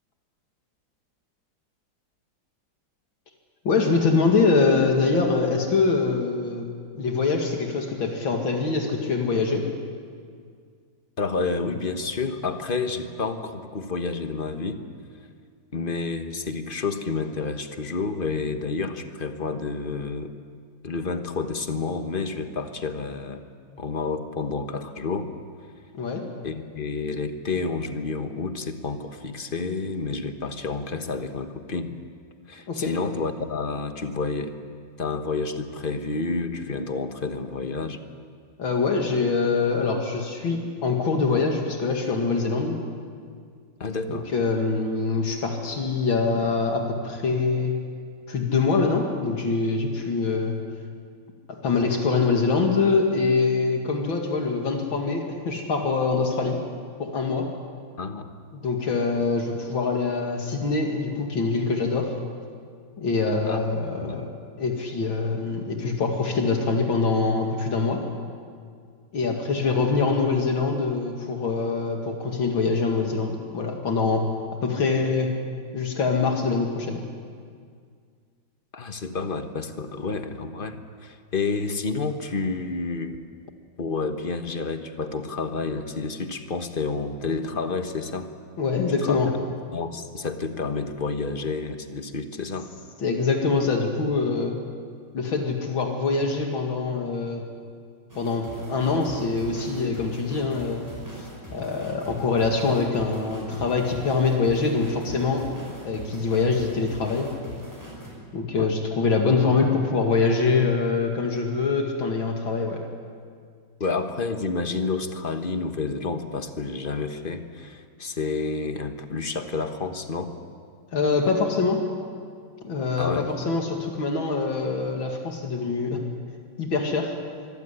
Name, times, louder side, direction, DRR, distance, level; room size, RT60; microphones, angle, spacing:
voice 1, 3.6-6.7 7.0-9.7 25.9-26.3 32.7-32.9 38.6-42.8 44.1-47.7 48.3-50.6 51.6-56.6 57.0-57.5 58.5-62.1 63.0-64.3 64.6-68.0 69.1-74.3 74.6-75.3 75.7-77.0 88.6-89.3 93.0-94.6 95.1-97.4 98.2-100.9 101.2-101.3 101.5-105.5 105.8-107.3 108.3-112.8 120.9-121.8 122.6-126.0 126.6-127.1, left 4 dB, 80° left, 2 dB, 2.9 m, -24 dB
voice 2, 11.2-14.8 15.7-20.3 20.8-23.4 23.8-25.3 26.4-31.9 32.5-34.5 35.0-38.0 43.8-44.3 58.0-58.3 63.5-63.6 64.0-64.2 78.7-83.2 83.8-88.3 89.0-89.3 89.7-92.7 108.6-108.7 113.8-120.3 123.0-123.5, left 4 dB, 30° left, 7 dB, 1.2 m, -29 dB
sound 1, 98.1-108.1, right 1 dB, 10° right, 5.7 m, -41 dB
25.0 x 16.0 x 10.0 m, 2.1 s
omnidirectional pair, 2.1 m